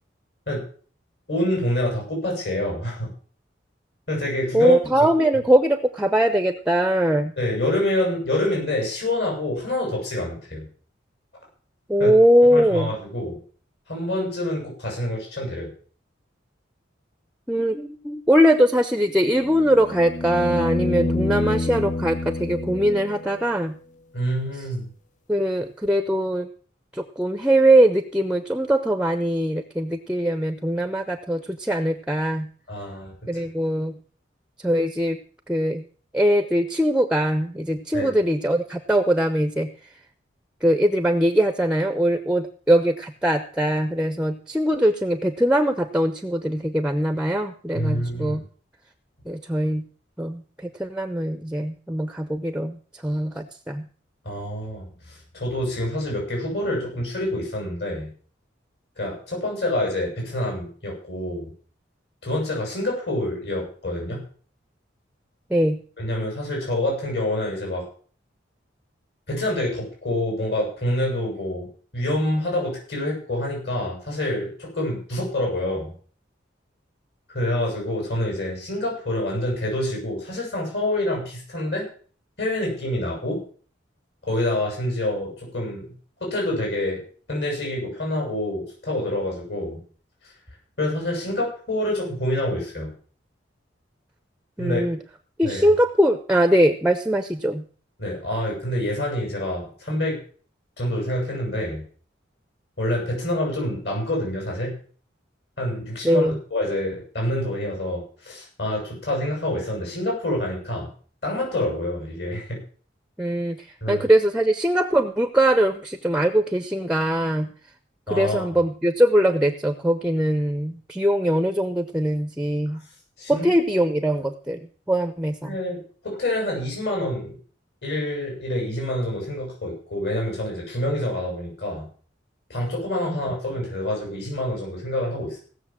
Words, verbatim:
예. 온 동네가 다 꽃밭이에요. 그래서 되게 구경 오, 한번 가고 다음에는 거기를 꼭 가봐야 되겠다. 네, 여름이면 여름인데 시원하고 하나도 덥지가 않대요. 그래서 정말 오, 좋아가지고 한 번쯤은 꼭 가시는 걸 추천드려요. 음, 원래도 사실 이제 일본으로 갈까 아니면 동남아시아로 갈까 되게 고민을 하다가 음, 그, 그래도 조금 해외의 느낌을 좀 더 더 많이 이렇게 느끼려면 동남아가 더 좋지 않을까. 아, 그쵸. 그리고 저희 집 그 애들 친구가 이제 네, 친구들이 이제 어디 갔다 오고 나면 이제 그 애들이 막 얘기하잖아요. 올, 올, 여기 갔다 왔다. 그래서 친구들 중에 베트남을 갔다 온 친구들이 되게 많나 봐요. 음, 그래가지고 네, 저희 또 베트남을 이제 한번 가보기로 정한 거죠. 아, 저도 지금 사실 몇 개 후보를 조금 추리고 있었는데, 그러니까 첫 번째가 이제 베트남이었고, 두 번째가 싱가포르였거든요. 네. 왜냐면 사실 저 같은 경우는 이제 막 베트남 되게 덥고 뭔가 동네도 뭐 위험하다고 듣기도 했고 하니까 사실 조금 무섭더라고요. 그래가지고 저는 이제 싱가포르 완전 대도시고 사실상 서울이랑 비슷한데 해외 느낌이 나고 거기다가 심지어 조금 호텔도 되게 현대식이고 편하고 좋다고 들어가지고 그래서 사실 싱가포르를 조금 고민하고 있어요. 음, 근데 이 네, 싱가포르, 아, 네, 말씀하시죠. 네, 아 근데 예산이 제가 삼백 정도를 생각했는데 원래 베트남 가면 좀 남거든요, 사실. 한 육십만 원 네. 정도가 이제 남는 돈이어서 아 좋다 생각하고 있었는데 싱가포르 가니까 딱 맞더라고요, 이게. 음, 아니, 그래서 그래서 사실 싱가포르 물가를 혹시 좀 알고 계신가? 그래서 아 한번 여쭤보려고 그랬죠. 거기는 비용이 어느 정도 드는지, 싱 호텔 비용 이런 것들 포함해서. 호텔 호텔 한 이십만 원 일 일에 이십만 원 정도 생각하고 있고 왜냐면 저는 이제 두 명이서 가다 보니까 방 조그만 거 하나만 써면 돼가지고 이십만 원 정도 생각을 하고 있어요.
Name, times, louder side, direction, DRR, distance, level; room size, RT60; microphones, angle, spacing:
voice 1, 1.3-3.1 4.1-4.7 7.4-10.7 12.0-12.1 12.5-13.4 13.9-15.7 24.1-24.9 32.7-33.1 37.9-38.2 47.7-48.4 54.3-58.1 59.0-61.5 62.2-64.2 66.0-67.8 69.3-71.7 71.9-75.9 77.3-81.9 82.4-83.4 84.3-85.9 86.2-87.0 87.3-89.8 90.8-92.9 94.6-94.8 95.4-95.7 98.0-100.2 100.8-101.8 102.8-104.8 105.6-106.2 106.5-110.9 111.2-112.6 113.8-114.0 118.1-118.5 123.2-123.5 124.1-124.2 125.4-127.3 127.8-131.9 132.5-135.4, left 1 dB, 60° left, -1 dB, 7.0 m, -27 dB
voice 2, 4.5-7.3 11.9-12.9 17.5-23.8 25.3-26.5 26.9-32.5 33.3-34.0 34.6-35.2 35.5-35.8 36.1-39.7 40.6-48.4 49.3-49.8 50.2-52.8 53.0-53.9 65.5-65.8 94.6-95.0 95.4-97.6 106.0-106.4 113.2-117.5 118.1-122.8 123.3-124.6 124.9-125.6 133.1-133.2, right 1 dB, 5° right, 8 dB, 0.7 m, -21 dB
sound 1, 19.3-23.5 25.9-26.0, left 2 dB, 40° left, 0.6 m, -27 dB
17.0 x 6.9 x 7.4 m, 0.43 s
head